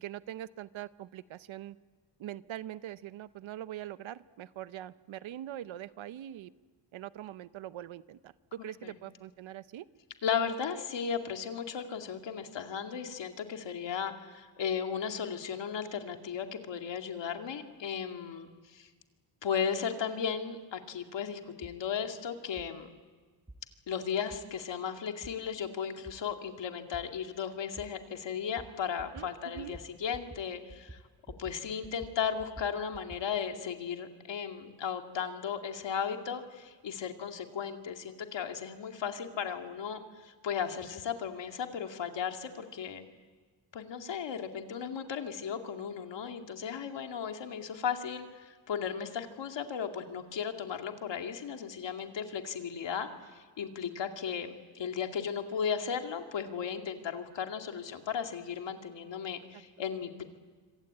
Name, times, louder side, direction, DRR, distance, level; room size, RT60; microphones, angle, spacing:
voice 1, 0.0-1.8 2.2-6.5 6.9-9.9 29.1-29.8, right 12 dB, 85° right, 15 dB, 0.9 m, -43 dB
voice 2, 10.2-18.9 19.4-22.9 23.9-31.0 31.4-43.0 43.7-60.2, left 7 dB, 65° left, 5 dB, 2.3 m, -36 dB
sound 1, 21.6-21.8 22.6-22.7 23.5-23.6 24.3-24.4 25.2-25.3 26.0-26.2 26.9-27.0 27.8-27.9 28.6-28.7 29.0-29.3 29.6-29.8 30.1-30.4 30.7-31.6 31.8-33.2, right 1 dB, 10° right, 1.1 m, -48 dB
26.0 x 25.5 x 8.7 m, 1.4 s
wide cardioid pair, 140°, 46 cm